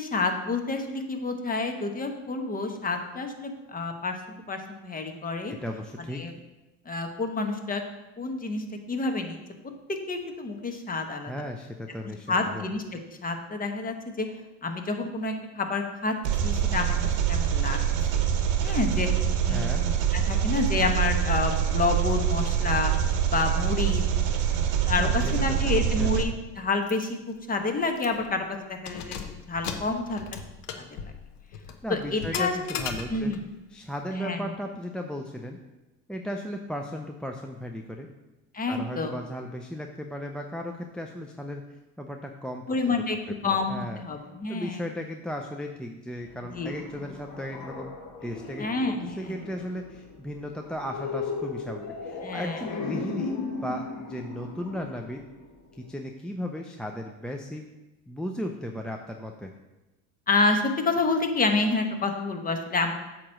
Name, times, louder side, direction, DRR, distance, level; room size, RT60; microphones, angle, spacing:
voice 1, 0.0-4.2 4.5-5.5 6.1-6.3 6.9-7.8 8.2-9.4 9.9-11.3 12.3-12.8 13.2-14.3 14.6-16.1 16.4-17.0 17.3-18.2 18.6-19.1 19.4-22.9 23.3-24.0 24.8-30.3 30.8-31.1 31.9-32.8 33.1-33.4 34.1-34.5 38.5-39.1 42.7-43.2 43.4-44.8 46.5-46.7 48.6-49.4 52.2-52.7 60.3-62.9, left 3 dB, 25° left, 5 dB, 1.0 m, -28 dB
voice 2, 5.6-6.2 11.3-12.7 19.5-19.8 25.0-25.3 26.0-26.3 31.8-33.3 33.7-35.6 36.1-38.1 38.7-41.6 42.0-42.7 43.3-43.4 43.7-44.0 44.5-47.9 48.2-55.2 55.7-57.6 58.1-59.5, equal, 5° left, 2 dB, 0.4 m, -36 dB
Engine, 16.2-26.2, right 9 dB, 55° right, 0.9 m, -25 dB
Keys jangling, 26.9-27.1 27.4-27.5 28.0-28.3 28.7-33.5, left 7 dB, 75° left, 0.9 m, -38 dB
sound 1, 46.2-55.9, left 4 dB, 55° left, 1.4 m, -37 dB
8.5 x 3.1 x 6.3 m, 1.0 s
supercardioid pair, 95°, 35 cm